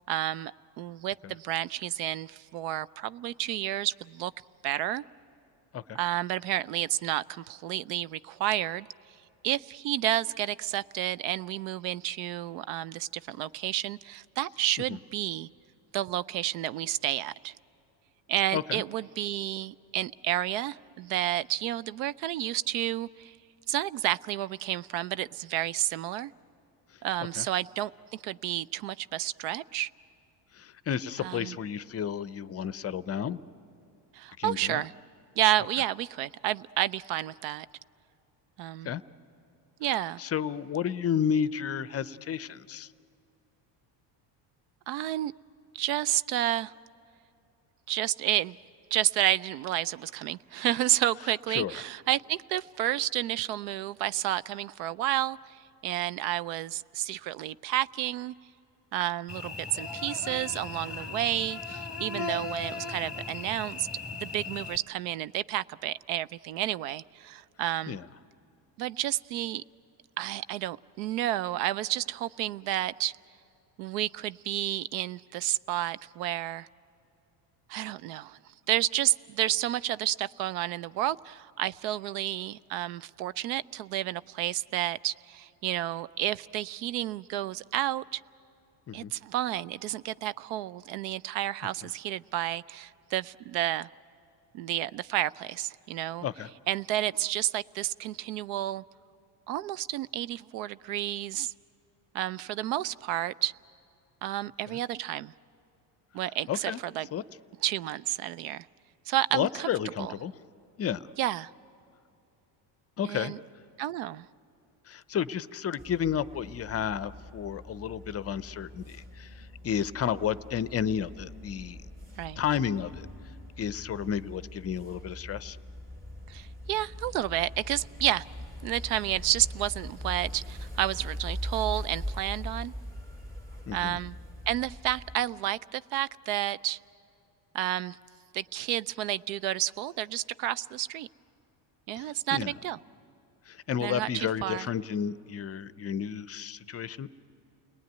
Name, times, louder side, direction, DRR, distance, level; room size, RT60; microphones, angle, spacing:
voice 1, 0.1-0.5 0.8-4.3 4.6-5.0 5.9-8.9 9.4-15.5 15.9-17.5 18.3-23.4 23.7-26.3 27.0-29.9 31.2-31.6 34.1-34.9 35.4-37.7 38.6-38.9 39.8-40.2 44.9-45.3 45.7-46.7 47.9-48.6 48.9-58.3 58.9-68.0 68.8-69.6 70.2-73.1 73.8-76.7 77.7-78.4 78.7-88.2 88.9-93.9 94.5-96.3 96.7-98.8 99.5-101.5 102.1-103.5 104.2-105.3 106.1-107.1 107.6-108.7 109.1-109.7 110.0-110.1 111.2-111.5 113.0-113.4 113.8-114.3 122.2-122.4 126.3-128.3 128.6-132.7 133.7-134.2 134.5-136.8 137.5-138.0 138.3-141.1 141.9-142.8 143.8-144.7, right 14 dB, 85° right, 19 dB, 0.6 m, -30 dB
voice 2, 30.5-33.4 34.4-34.8 38.8-39.0 40.2-42.9 51.5-51.7 62.2-62.3 67.9-68.1 88.9-89.1 96.2-96.5 104.7-104.8 106.5-106.8 107.1-107.2 109.3-110.3 110.8-111.1 113.0-113.3 114.9-121.8 122.4-123.1 123.6-125.6 133.7-134.0 142.0-142.5 143.5-147.1, left 8 dB, 30° left, 15 dB, 0.5 m, -32 dB
Cricket / Buzz, 59.3-64.8, left 4 dB, ahead, 1.3 m, -37 dB
sound 1, 115.8-135.2, left 1 dB, 25° right, 2.4 m, -42 dB
29.5 x 19.0 x 9.3 m, 2.7 s
supercardioid pair, 95°, 49 cm